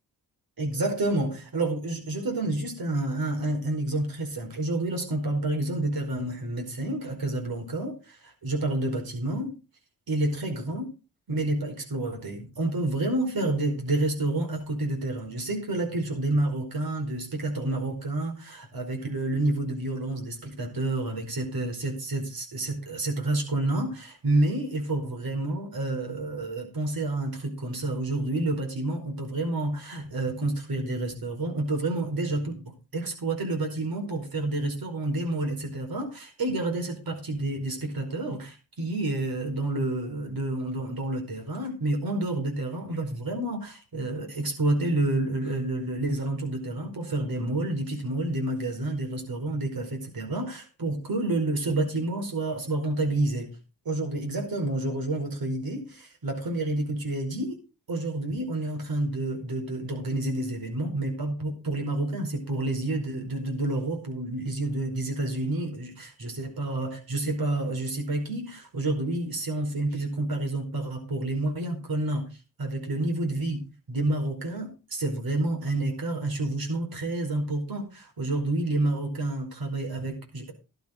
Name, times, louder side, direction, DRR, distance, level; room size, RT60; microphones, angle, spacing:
voice 1, 0.6-9.6 10.1-10.9 11.3-53.5 53.9-57.6 57.9-72.3 72.6-73.6 73.9-80.5, right 2 dB, 55° right, 3 dB, 5.0 m, -29 dB
12.0 x 11.5 x 3.9 m, 0.31 s
supercardioid pair, 55°, 42 cm